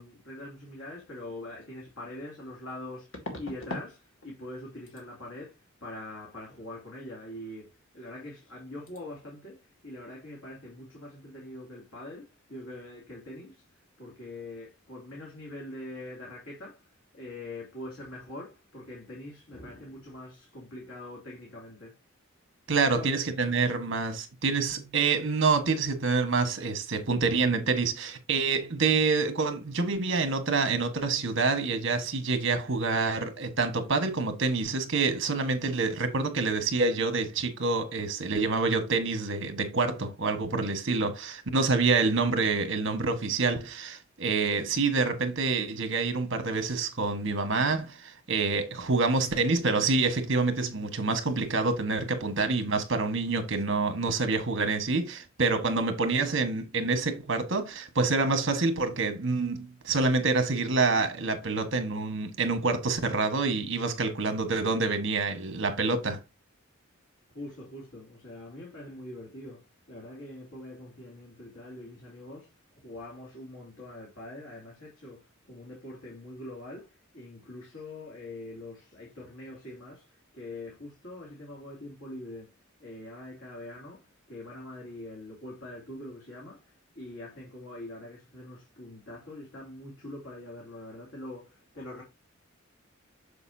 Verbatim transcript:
reglas muy similares, pero tienes paredes a los lados y detrás y puedes utilizar la pared para, para jugar con ella. Y la verdad que es, yo he jugado bastante y la verdad que me parece mucho más entretenido que el pádel, digo, que, que el tenis, porque con menos nivel de, de raqueta eh, puede ser mejor, porque el tenis me parece mucho más complicado técnicamente. Claro, tienes que tener más, tienes, eh, no, tienes que tener más, este, puntería en el tenis. Eh, de, cuando yo vivía en otra, en otra ciudad y allá sí llegué a jugar eh, tanto pádel como tenis. Es que solamente le, recuerdo que le decía yo de chico, este, le llamaba yo tenis de, de cuarto o algo por el estilo. No sabía el nombre, el nombre oficial. Eh, sí, de repente llegué a ir un par de veces con mi mamá. Eh, jugamos tenis, pero sí, efectivamente es mucho más complicado tener que apuntar y más para un niño que no, no sabía jugar en sí, pero cuando me ponías en, en ese cuarto, pues era más fácil porque mm, solamente era seguir la, la pelota en un, en un cuarto cerrado y ibas calculando de dónde venía el- la pelota. Justo, justo. O sea, a mí me parece muy divertido. La verdad que en época de confinamiento y tal, yo y mis amigos jugábamos un montón al pádel. Además he hecho como un deporte muy global e incluso eh, los, hay torneos y demás que justo, así tengo algo de tiempo libre eh, ahora de cada verano, que van a Madrid el World Padel Tour, creo que se llama, y hacen como, y la verdad que se hacen unos puntazos y está muy chulo para ir a verlo, la verdad te lo, te lo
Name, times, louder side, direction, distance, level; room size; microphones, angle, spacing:
voice 1, 0.0-22.0 22.7-23.4 67.3-92.0, left 1 dB, 90° left, 2.8 m, -43 dB
sound 1, 1.6-1.7 3.1-3.9 4.2-4.6 4.9-5.0 8.0-8.1 8.3-8.6 8.9-9.0, left 1 dB, 65° left, 2.3 m, -40 dB
voice 2, 22.7-66.2, right 4 dB, 60° right, 1.5 m, -27 dB
6.9 x 6.8 x 2.8 m
head